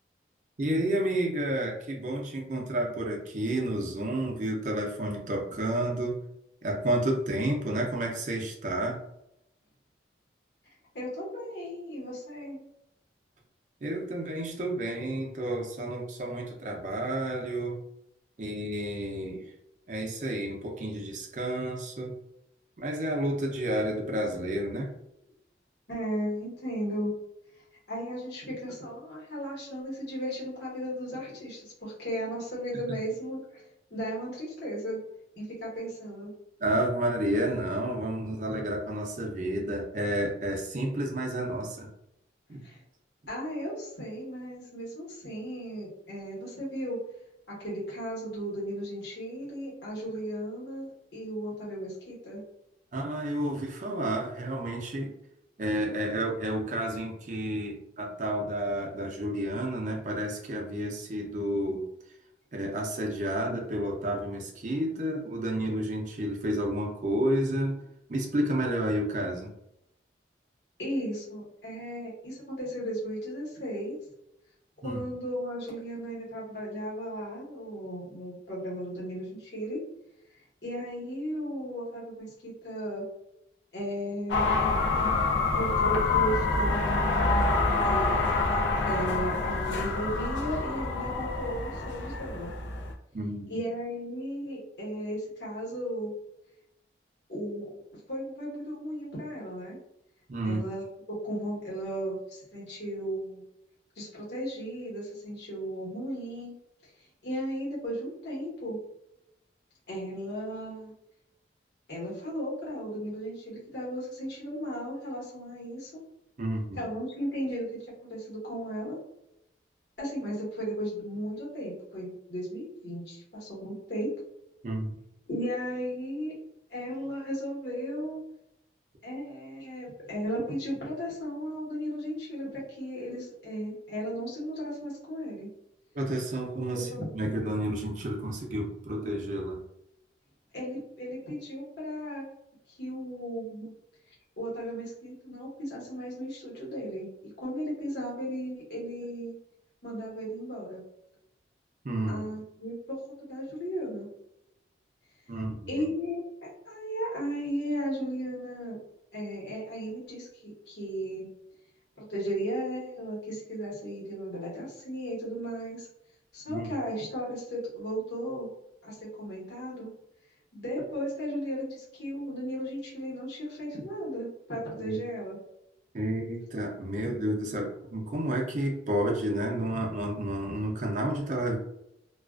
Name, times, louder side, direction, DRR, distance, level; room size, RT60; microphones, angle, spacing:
voice 1, 0.6-6.2 6.6-9.0 13.8-17.8 18.4-19.5 19.9-22.2 22.8-24.9 36.6-41.9 42.5-42.6 52.9-55.1 55.6-61.9 62.5-67.8 68.1-69.5 74.8-75.1 93.1-93.5 100.3-100.6 116.4-116.8 124.6-124.9 135.9-139.6 143.6-143.7 151.8-152.2 155.3-155.9 166.5-166.7 174.8-175.0 175.9-181.6, right 1 dB, 45° right, 0 dB, 0.5 m, -30 dB
voice 2, 10.9-12.6 25.9-27.1 27.9-33.6 33.9-35.0 35.4-36.3 42.6-42.8 43.3-47.0 47.5-52.4 70.8-74.0 74.8-79.8 80.6-83.0 83.7-84.7 85.5-86.7 87.8-92.5 93.5-96.1 97.3-97.7 98.1-99.8 100.4-100.8 101.2-103.4 104.0-106.5 107.2-108.8 109.9-110.9 111.9-116.0 116.8-117.7 118.1-119.0 120.0-124.1 125.3-126.3 126.7-128.2 129.0-135.5 136.7-137.0 140.5-142.2 142.7-143.6 144.4-147.0 147.4-149.3 149.8-150.8 152.1-153.0 153.3-154.1 155.7-156.2 156.6-158.8 159.1-161.3 162.0-165.9 166.3-168.5 168.8-169.9 170.5-175.4, equal, 65° left, -6 dB, 1.1 m, -35 dB
sound 1, 84.3-92.9, left 3 dB, 85° left, 0.4 m, -27 dB
2.3 x 2.2 x 2.3 m, 0.82 s
head